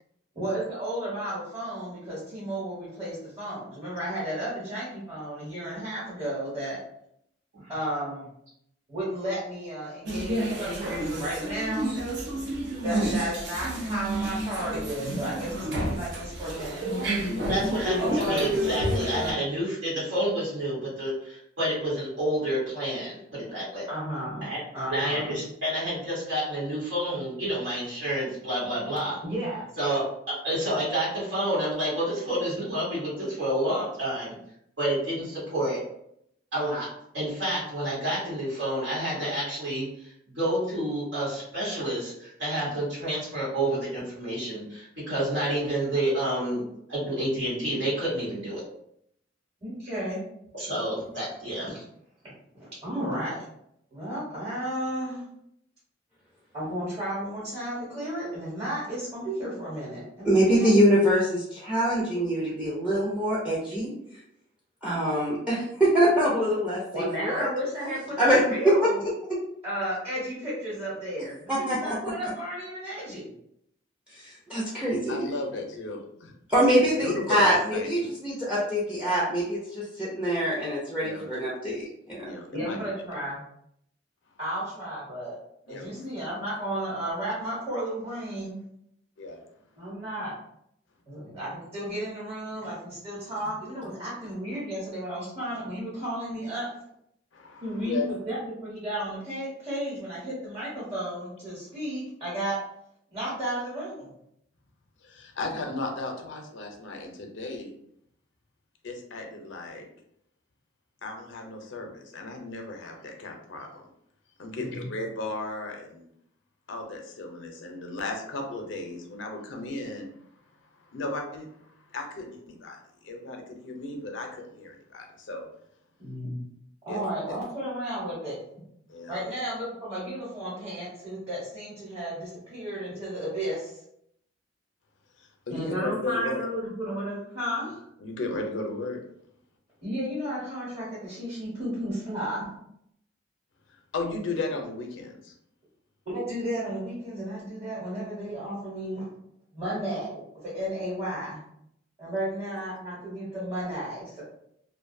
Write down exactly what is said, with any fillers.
Well, it's the older model phone because T-Mobile replaced the phones. Remember, I had that other janky phone a year and a half ago that um wouldn't let me uh, engage in any use right now. That that's not how my priority is. So I guess it's gonna be like this for a minute. That's what happened to me exactly. I had a new. The phone was new, but the but it was an older plan. Put it that way. Uh huh. I, uh-huh. And I understand. And I had just gotten a new phone. You know, my insurance, blah blah blah. Yeah. So uh, so I got the phone. I'm like, well, this phone is new. I'll be with this for a long time. But it didn't support a lot. In fact, when I got the new phone, I had to actually go to a specialist to have them transfer over the information because not even the um I do A T and T, they couldn't even do it. Okay. So that yeah. All right. Well, uh, I'm gonna try one more time to clear it, and if not, it's gonna be here for a minute. Maybe the universe is challenging you to be a little more edgy, um, a little less safe. Well, now I wish I had put I mean... real uh, edgy pictures up there. The pictures I put up aren't even edgy. That's crazy. I love that, Jill. Or maybe the app. Maybe you just need to update the app. Maybe it's just sitting there and it's ready yeah. for an update. You know? Yeah, yeah I'm gonna try. I'll try, but as yeah. you see, I'm not gonna uh, rack my poor little brain. Yeah, I'm not. I can still get in the room. I can still talk. Even though it was acting weird yesterday when I was trying to, when you were calling me up to read yeah. the deck before you got on the pa- page, when I hit the microphone to speak, I got knocked out of the room. I got knocked out twice last night, and today it's acting like I don't have no service, and I never have that kind of problem. I'm getting the red bar and all that silliness. And the last couple of days when I would come in, nobody, I couldn't hear anybody. Everybody could hear me, but I couldn't hear anybody. So, mm. yeah. All right, don't play around with it. Yeah. Right now, I'm looking for my uniform pants that seem to have disappeared into the abyss. Oh, you getting ready to go to work? Huh? You getting ready to go to work? Yeah, you know I contract at the Shishi Poo Poo Spa. Oh, you do that on the weekends? I do that on the weekends, and I do that whenever they offer me money with an N A Y. And right now, I, I could use the money. So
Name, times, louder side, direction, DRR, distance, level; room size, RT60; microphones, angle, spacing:
voice 1, 0.3-6.8 7.7-8.3 8.9-12.0 12.8-16.8 18.0-18.1 23.9-25.3 29.2-29.7 49.6-50.2 52.5-53.4 53.9-55.3 56.5-60.3 60.6-60.8 66.9-68.9 69.6-73.3 82.5-83.4 84.4-85.3 85.7-88.6 89.8-90.3 91.1-96.7 97.6-102.6 103.1-104.1 114.6-114.7 126.0-126.4 126.8-128.4 129.1-133.7 135.5-137.8 139.8-142.5 146.1-149.1 149.5-151.4 152.0-154.2, right 1 dB, 30° right, -9 dB, 1.1 m, -33 dB
sound 1, 10.1-19.3, right 1 dB, 65° right, 0.6 m, -29 dB
voice 2, 17.5-23.8 24.4-24.6 24.9-29.2 29.8-30.0 30.4-34.3 34.8-35.8 36.5-36.9 37.1-46.6 46.9-48.6 50.5-51.8, right 1 dB, 85° right, -8 dB, 1.2 m, -29 dB
voice 3, 60.2-63.9 64.8-67.5 68.2-68.4 68.6-68.7 71.5-72.0 74.2-75.3 76.5-82.4, equal, 5° right, -6 dB, 0.5 m, -24 dB
voice 4, 75.1-76.3 77.0-78.1 81.0-81.4 82.2-82.8 85.7-86.1 89.2-89.4 94.5-94.6 97.3-98.1 105.0-107.7 108.8-109.8 111.0-113.9 114.4-116.1 116.7-120.1 120.9-125.5 126.9-127.0 127.3-127.4 128.9-129.2 135.2-136.4 138.0-139.0 143.9-145.3 152.0-152.1, left 2 dB, 90° left, 2 dB, 0.5 m, -35 dB
2.4 x 2.2 x 2.5 m, 0.73 s
head